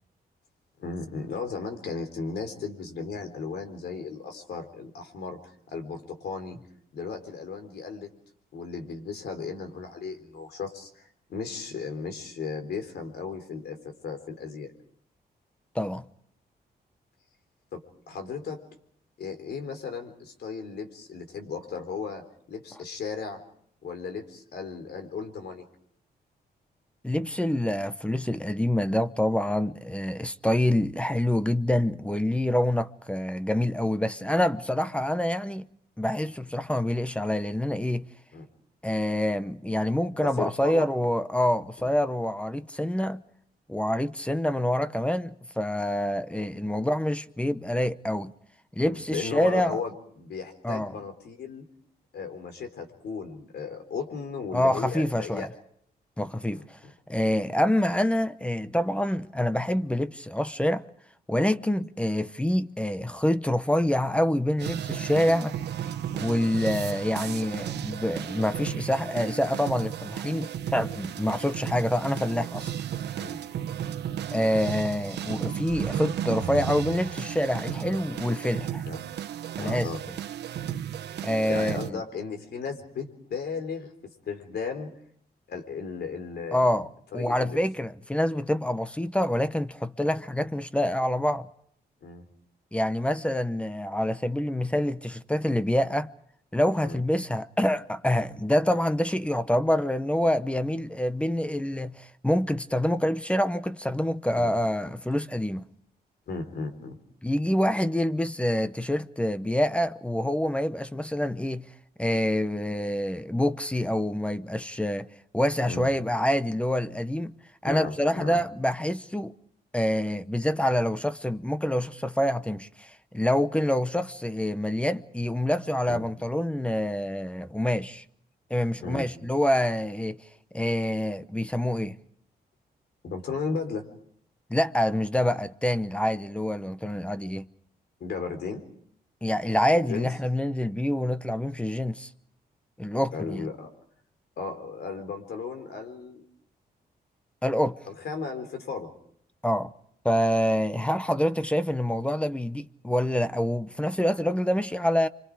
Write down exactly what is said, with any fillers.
م- اه زمان كانت الناس تلبس جميع الالوان زي الاصفر الاحمر البرتقاني. دلوقتي الالوان دي قلت، واللي بيلبسها بقينا نقول عليه انه شخص مش مش بيفهم قوي في ال- في, في, في الازياء. طبعا. طب حضرتك ايه إيه مثلا ستايل لبس اللي تحبه اكتر؟ هو لبس الشارع ولا لبس الاولد ماني؟ لبس الفلوس القديمة ده طبعا آه، ستايل حلو جدا وليه رونق آه، جميل قوي، بس انا بصراحة انا يعني بحسه بصراحة ما بيليقش عليا، لان انا ايه، آم، يعني ممكن ابقى قصير قصير طبعا. و اه قصير وعريض سنة، وعريض سنة من ورا كمان، فالموضوع مش بيبقى لايق قوي. لبس لان هو الشارع. هو بيحتاج اه بناطيل آه، قماشتها تكون آه، قطن، واللي اه هي خفيفة ضيقه. شوية وخفيف. م- م- آه، اما انا آه، طبعا انا بحب لبس اه الشارع، ولكن آه، في آه، خيط رفيع قوي بين لبس الشارع وال آه، يعني ب... ما فيش اساءة آه، اساءة طبعا للفلاحين، ما اقصدش حاجة طبعا، انا فلاح اصلا. آه وفي خيط رفيع قوي بين لبس الشارع الحلو والفلح. انا اسف يعني. اه يعني آه, قصدك ان في ناس بتبالغ في استخدام ال ال ال اه طريقه وعلى اللبس. فكرة في ناس بتبقى بسيطة ولكن تحط لك حاجات مش لايقة على بعض. م- يعني مثلا على سبيل المثال التيشيرتات اللي بياقة، لو م- هتلبسها ده طبعا ده شيء يعتبر ان هو بيميل بين ال... ممكن تستخدمه كلبس شارع وممكن تستخدمه م- كفلوس قديمة. م- م- يجي واحد يلبس آه، تيشيرت بياقة وهو ما يبقاش مثلا ايه، آه، بوكسي او ما يبقاش آه، واسع شوية، م- يبقى عادي اللي هو القديم. انا نعم بصراحة ده نعم. بحسه آه، بالذات على لو شخص، ممكن لو شخص رفيع تمشي، لو ممكن لو شخص آه، مليان يقوم لابسه على م- بنطلون آه، قماش، آه، مش م- قماش اللي هو آه، آه، بيسموه ايه. بنطلون البدله. لا مش ده بقى، التاني العادي اللي هو البنطلون العادي ايه، جبردين. يعني العادي اللي احنا جينز. بننزل بيه ونطلع بيه، مش الجينز، القطن ال... يعني. اه البنطلون ال... القطن. الخامة الفضفاضة. اه فهل حضرتك شايف ان الموضوع ده بيضيق ولا لا، وفي نفس الوقت الراجل ده ماشي على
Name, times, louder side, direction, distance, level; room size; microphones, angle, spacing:
voice 1, 0.8-5.4 5.7-6.6 6.9-8.1 8.5-14.7 17.7-17.8 18.1-18.6 19.2-22.2 22.5-23.4 23.8-25.6 38.3-38.5 40.2-40.9 41.8-41.9 48.8-51.6 52.1-55.5 56.2-56.9 70.8-70.9 73.2-73.4 78.9-79.0 79.6-80.0 81.5-83.9 84.3-84.9 85.5-86.6 87.1-87.6 92.0-92.2 96.8-97.0 104.4-104.5 106.3-107.0 115.7-115.9 117.7-118.4 125.9-126.0 128.8-129.1 133.0-133.8 138.0-138.7 139.9-140.1 143.1-143.7 144.4-146.2 147.9-148.9, left 5 dB, 75° left, 4.0 m, -35 dB
voice 2, 27.0-35.7 36.0-38.1 38.8-43.2 43.7-48.3 48.7-49.8 50.6-51.0 54.5-55.5 56.2-56.8 57.1-60.8 61.3-65.6 66.1-72.7 74.3-78.8 79.6-79.9 81.2-82.0 86.5-86.9 87.1-91.5 92.7-96.1 96.5-105.7 107.2-111.7 112.0-115.1 115.3-117.3 117.6-119.3 119.7-128.0 128.5-130.2 130.5-132.0 134.5-137.5 139.2-142.1 142.8-143.5 147.4-147.8 149.4-149.7 150.0-155.1, left 1 dB, 5° left, 0.9 m, -26 dB
sound 1, 64.6-81.9, right 10 dB, 85° right, 1.0 m, -34 dB
30.0 x 25.5 x 5.0 m
cardioid pair, 120°, 17 cm